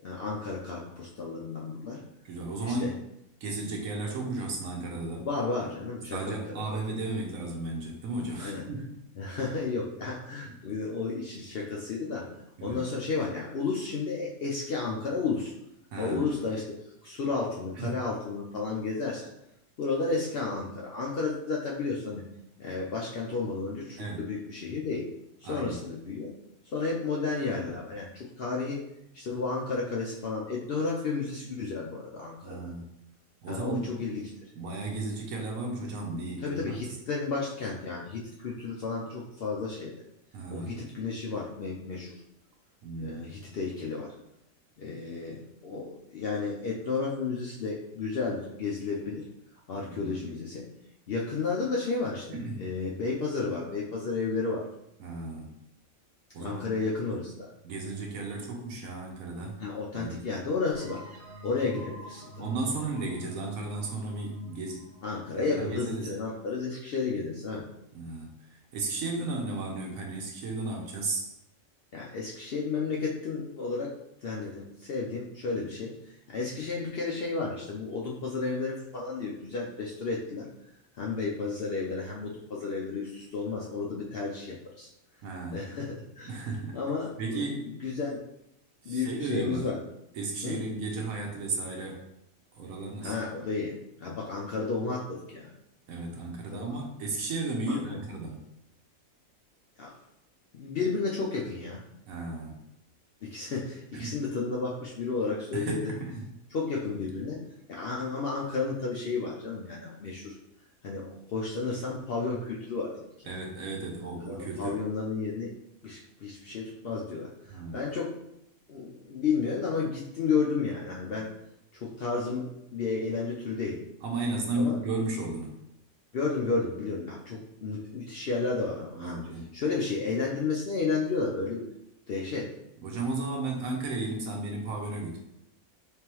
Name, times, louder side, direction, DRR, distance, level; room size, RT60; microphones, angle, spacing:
voice 1, 0.0-2.0 2.6-2.9 5.2-6.6 8.4-8.6 9.2-15.5 16.0-16.6 17.0-19.3 19.8-22.2 22.6-25.1 25.4-26.3 26.6-28.8 29.1-32.6 33.5-34.3 36.4-39.9 40.5-42.2 43.0-44.1 44.8-49.3 49.7-50.6 51.1-54.7 56.4-57.5 59.6-61.0 61.4-62.5 65.0-67.7 71.9-73.9 74.2-80.5 80.9-84.9 85.5-86.5 86.7-88.2 88.8-89.8 90.4-90.6 93.0-95.5 96.5-96.7 97.7-98.0 99.8-100.0 100.5-101.8 103.2-106.0 106.5-107.4 107.7-110.4 110.8-113.4 114.2-115.5 115.8-118.2 118.7-121.3 121.7-123.8 124.5-124.8 126.1-129.2 129.5-131.7 132.1-132.5, left 4 dB, 65° left, -3 dB, 0.6 m, -32 dB
voice 2, 2.2-2.9 3.4-5.3 6.1-8.9 10.4-10.5 12.6-12.8 15.9-16.3 17.7-17.9 24.0-24.2 25.4-25.8 32.4-32.8 33.4-33.8 34.6-36.7 40.3-40.8 42.8-43.3 49.8-50.4 52.3-52.6 55.0-55.5 56.3-56.7 57.6-59.6 59.9-60.3 62.4-64.9 65.3-66.2 67.9-71.3 85.2-85.6 86.3-86.8 87.2-87.6 88.8-89.7 90.2-92.0 92.6-93.1 95.9-98.4 102.1-102.6 103.9-104.1 105.5-106.2 113.3-114.8 117.5-117.8 124.0-125.5 129.0-129.4 132.8-135.2, right 2 dB, 80° right, 0 dB, 1.1 m, -34 dB
sound 1, 60.7-66.2, equal, 60° right, 1.0 m, -45 dB
3.6 x 3.3 x 2.9 m, 0.82 s
omnidirectional pair, 1.4 m